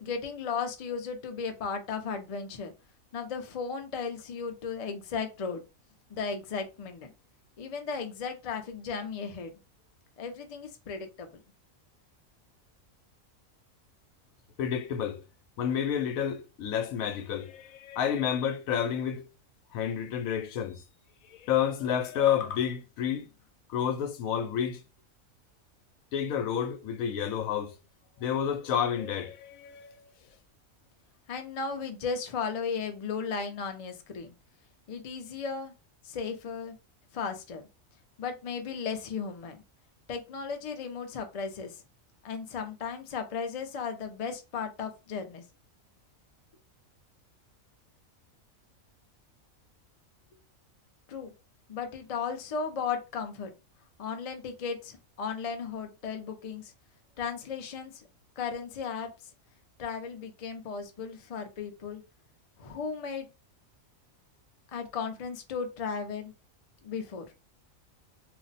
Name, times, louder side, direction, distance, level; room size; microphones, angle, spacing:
voice 1, 0.0-2.7 3.1-5.6 6.1-7.1 7.6-9.5 10.2-11.3 31.3-34.3 34.9-35.7 36.0-36.8 37.1-37.6 38.2-39.6 40.1-41.8 42.2-45.4 51.1-51.3 51.7-53.5 54.0-56.7 57.2-58.0 58.4-59.1 59.8-62.0 62.6-63.3 64.7-66.3 66.8-67.3, left 5 dB, 50° left, 0.4 m, -35 dB
voice 2, 14.6-15.2 15.6-19.3 19.7-20.8 21.3-23.3 23.7-24.8 26.1-27.7 28.2-30.1, left 8 dB, 85° left, 1.0 m, -30 dB
2.5 x 2.1 x 4.0 m
omnidirectional pair, 1.4 m